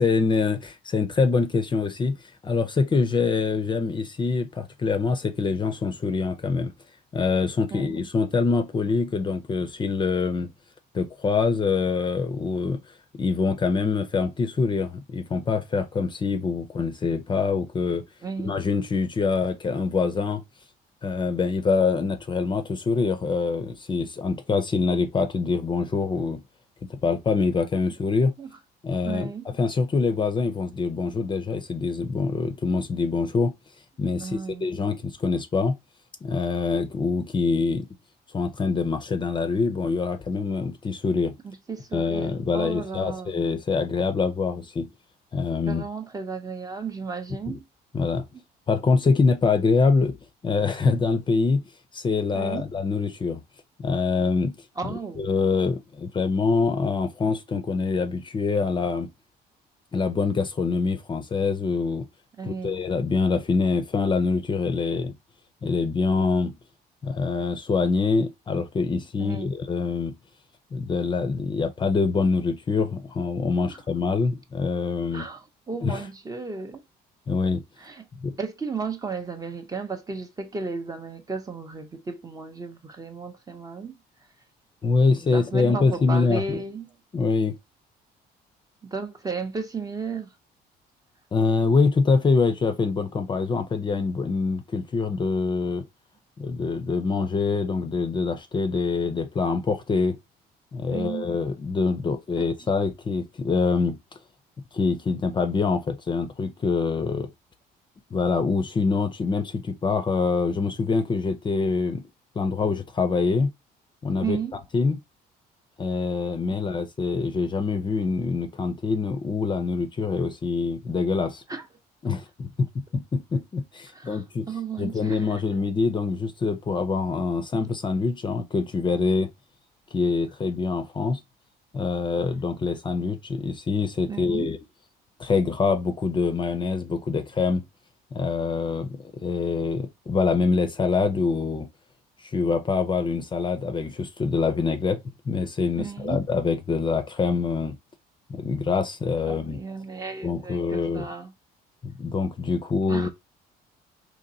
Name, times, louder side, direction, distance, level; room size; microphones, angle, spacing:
voice 1, 0.0-2.2 2.4-6.7 7.1-10.5 10.9-12.8 13.1-18.0 18.4-20.4 21.0-26.4 26.9-28.3 28.8-29.3 29.6-33.5 34.0-35.8 36.2-37.9 38.3-41.4 41.9-44.9 45.3-45.8 47.9-48.3 48.7-50.2 50.4-51.6 51.9-53.4 53.8-54.6 54.9-59.1 59.9-62.1 62.5-65.1 65.6-66.5 67.0-70.2 70.7-75.3 75.8-76.0 77.3-77.6 78.2-78.4 84.8-86.6 87.1-87.6 91.3-95.8 96.4-100.2 100.7-104.0 104.7-107.3 108.1-112.0 112.4-113.5 114.0-114.4 114.7-115.0 115.8-121.4 122.0-124.5 124.8-129.3 129.9-131.2 131.7-134.6 135.2-137.6 138.1-141.7 142.2-145.0 145.3-147.8 148.3-149.6 150.2-151.1 151.8-153.1, left 4 dB, 30° left, 0.5 m, -25 dB
voice 2, 7.7-8.1 18.2-18.6 28.4-28.5 29.0-29.5 34.2-34.7 41.4-43.4 45.7-47.6 52.3-52.8 54.8-55.3 62.4-62.9 69.2-69.5 73.7-73.8 75.1-76.8 77.8-78.0 78.4-84.0 85.0-86.9 88.8-90.3 100.9-101.3 102.4-102.5 114.2-114.5 116.5-116.7 121.5-121.7 123.9-125.4 134.1-134.5 145.8-146.2 149.3-151.3 152.9-153.1, right 5 dB, 20° right, 0.7 m, -34 dB
3.9 x 3.0 x 2.7 m
cardioid pair, 110°, 17 cm